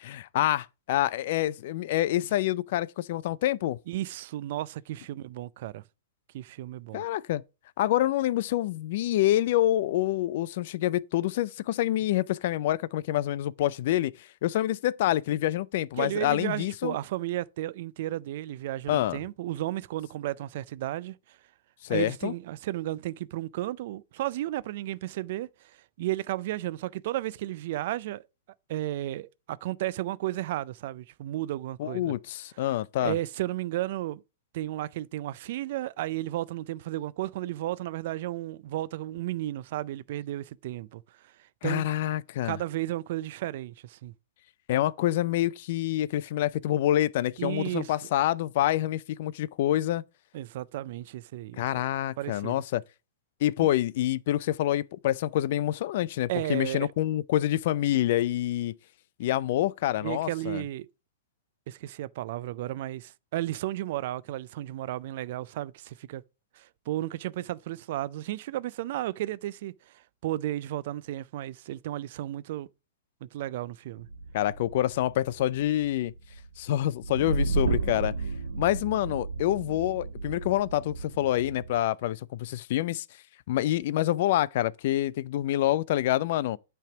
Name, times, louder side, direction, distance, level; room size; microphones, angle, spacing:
voice 1, 0.0-3.8 6.9-7.4 7.8-17.0 18.9-19.2 21.8-22.3 31.8-33.2 41.6-42.6 44.7-50.0 51.6-52.8 53.4-58.8 59.2-60.6 74.3-76.1 76.6-78.1 78.6-83.0 83.5-86.6, left 13 dB, 55° left, 0.4 m, -27 dB
voice 2, 3.9-5.8 6.3-7.0 16.0-21.2 21.9-25.5 26.0-28.2 28.7-32.1 33.0-34.2 34.5-41.0 41.6-41.8 42.4-44.1 47.4-47.9 50.3-51.6 52.2-52.6 56.3-56.9 60.0-60.9 61.7-66.2 66.6-69.7 70.2-72.7 73.2-74.1, right 15 dB, 55° right, 0.4 m, -33 dB
sound 1, 74.0-81.8, right 4 dB, 85° right, 1.4 m, -33 dB
9.0 x 3.4 x 5.9 m
hypercardioid pair, 120°, 0 cm